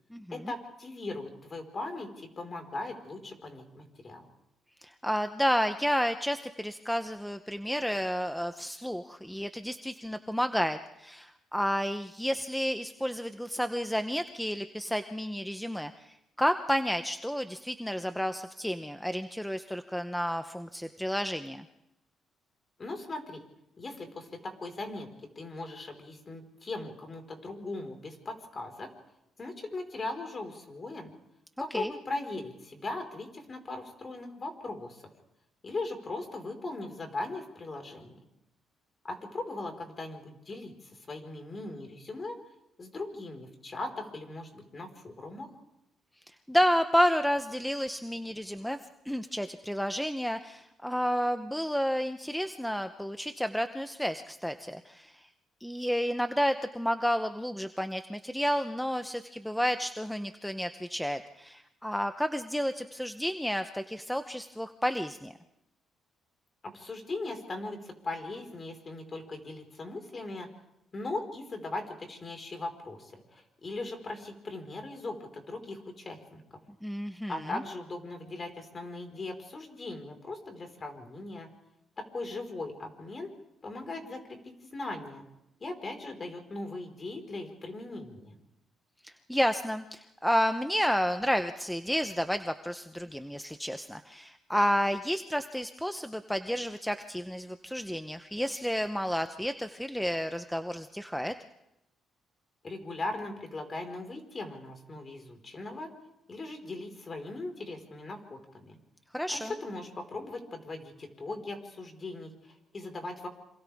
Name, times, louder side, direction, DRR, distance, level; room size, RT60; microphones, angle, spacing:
voice 1, 0.3-4.3 22.8-23.4 23.8-25.1 25.3-28.9 29.4-31.1 31.6-35.0 35.6-38.1 39.0-42.4 42.8-45.5 66.6-70.5 70.9-76.4 77.3-81.5 82.0-83.3 83.6-85.2 85.6-88.3 102.6-105.9 106.3-108.8 109.3-113.3, left 2 dB, 35° left, 4 dB, 4.9 m, -39 dB
voice 2, 4.8-21.6 31.7-31.9 46.5-48.8 49.1-55.2 55.6-65.3 76.8-77.6 89.0-101.3 109.1-109.5, equal, ahead, 8 dB, 0.8 m, -31 dB
27.5 x 26.5 x 3.6 m, 0.86 s
cardioid pair, 90°, 0 cm